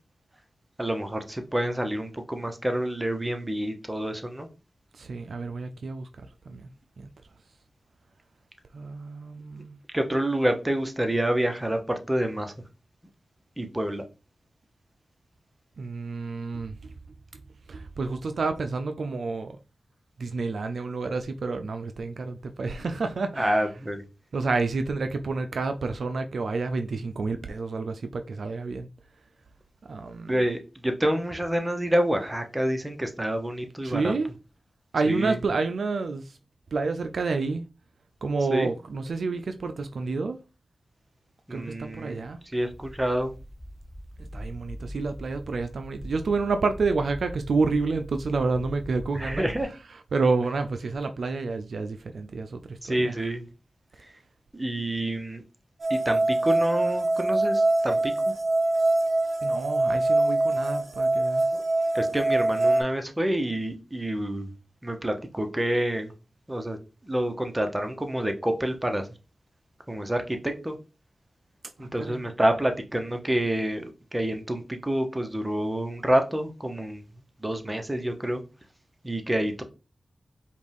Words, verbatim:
A lo mejor sí pueden salir un poco más caro el Airbnb y todo eso, ¿no? Sí, a ver, voy aquí a buscar también. Mientras. Um, ¿Qué otro lugar te gustaría viajar aparte de Maza y Puebla? mm, pues justo estaba pensando como Disneylandia, un lugar así, pero no, hombre, está bien caro para allá. Ah, sí. O sea, ahí sí tendría que poner cada persona que vaya veinticinco mil pesos o algo así para que salga bien. Um, Güey, yo tengo muchas ganas de ir a Oaxaca, dicen que está bonito y barato. sí, hay unas, Sí, pla- hay unas playas cerca de ahí, sí. como, no sé si ubiques Puerto Escondido, creo que está por Mm, allá. sí he escuchado. Está bien bonito, sí, las playas por allá están bonitas. Yo estuve en una parte de Oaxaca que estuvo horrible, entonces la verdad no me quedé con ganas. Pero bueno, pues si es a la playa ya es, ya es diferente, ya es otra Sí, historia. sí. Y, y Tampico, ¿no conoces Tampico? No, ahí sí no voy con nada para que veas. Es que mi hermano una vez fue y, y me platicó que, o sea, lo contrataron como de Coppel para, ser- como es arquitecto. Ah, Entonces caray. me estaba platicando que, que ahí en Tampico pues duró un rato, como un- dos meses yo creo, y que ahí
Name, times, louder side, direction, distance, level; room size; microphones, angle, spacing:
voice 1, 0.8-4.5 9.9-12.5 13.6-14.0 23.4-24.0 30.3-34.1 35.0-35.4 38.5-38.7 41.5-43.4 49.1-49.7 52.8-53.4 54.5-55.4 55.9-58.3 61.5-61.6 61.9-64.5 64.8-66.1 66.5-66.8 67.0-69.1 69.9-70.7 71.8-77.0 77.4-78.4 79.0-79.6, right 1 dB, 20° right, 1.0 m, -28 dB
voice 2, 4.9-6.7 7.0-7.1 8.7-9.8 15.8-16.9 17.3-17.4 17.7-19.6 20.2-23.7 24.3-28.9 29.9-30.4 33.8-34.3 34.9-36.4 36.7-37.6 38.2-40.4 41.5-42.4 44.2-49.5 50.1-53.1 59.4-61.4 71.8-72.2, right 4 dB, 75° right, 0.4 m, -29 dB
sound 1, 42.6-49.6, equal, 5° left, 1.3 m, -42 dB
sound 2, 55.8-62.8, right 2 dB, 60° right, 1.1 m, -24 dB
4.9 x 2.4 x 3.5 m
cardioid pair, 40°, 0 cm